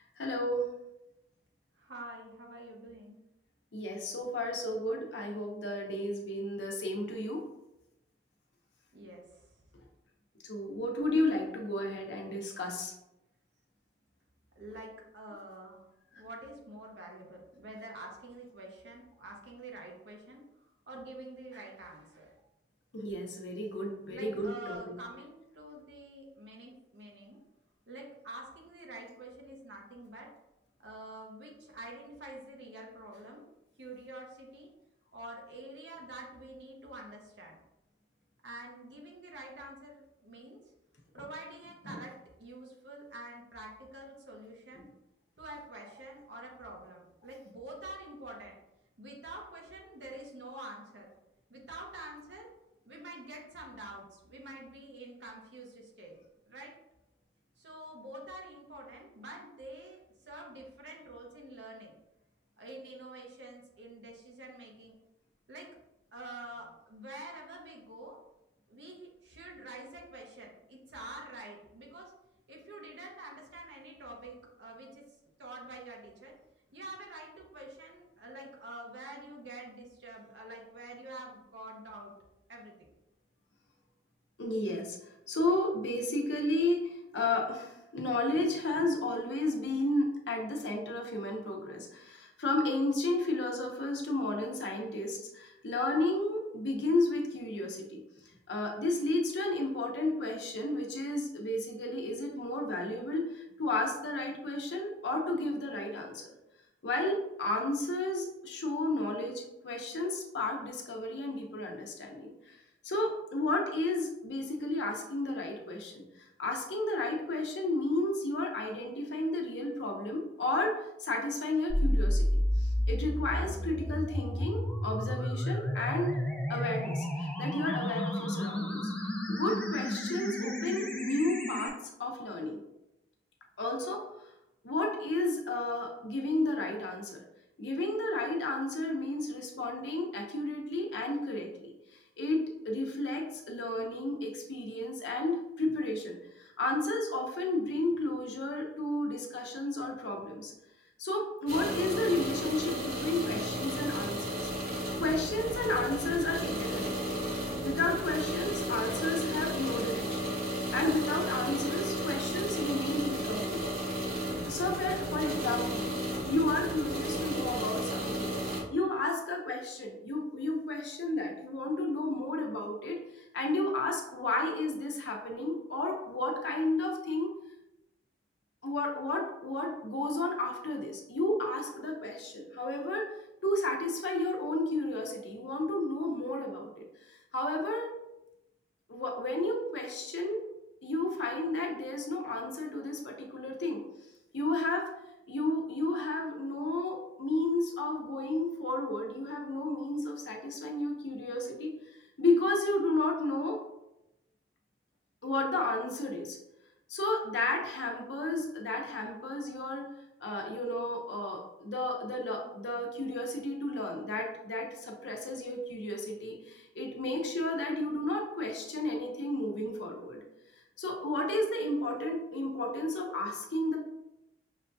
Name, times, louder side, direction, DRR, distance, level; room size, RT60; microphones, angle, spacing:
voice 1, 0.2-0.7 3.7-7.4 10.4-12.9 22.9-24.9 41.8-42.0 84.4-85.0 85.3-98.0 98.5-106.3 106.8-112.6 112.8-116.0 116.4-126.2 126.5-128.9 129.3-132.6 133.6-134.0 134.6-137.2 137.6-150.5 151.0-157.2 157.6-160.3 160.7-163.6 164.4-177.3 178.6-183.1 183.4-187.9 188.9-190.4 190.8-193.8 194.3-194.9 195.3-201.7 202.2-203.6 205.2-206.4 206.9-209.9 210.2-220.2 220.8-223.8, left 2 dB, 85° left, 1 dB, 0.7 m, -32 dB
voice 2, 1.8-3.2 8.9-9.5 14.6-15.8 16.2-22.3 24.1-27.4 27.9-30.3 30.8-33.4 33.8-34.7 35.1-37.6 38.4-40.6 41.1-42.1 42.4-44.9 45.4-48.5 49.0-51.1 51.5-52.5 52.9-56.2 56.5-56.7 57.6-60.0 60.3-61.9 62.6-64.9 65.5-65.7 66.1-68.2 68.7-72.1 72.5-75.0 75.4-76.3 76.7-82.1 82.5-82.7, right 1 dB, 90° right, 0 dB, 0.9 m, -47 dB
sound 1, 121.7-131.7, left 1 dB, 5° left, 0.4 m, -32 dB
sound 2, 151.5-168.6, equal, 55° right, 1.0 m, -34 dB
6.0 x 2.3 x 2.6 m, 0.90 s
head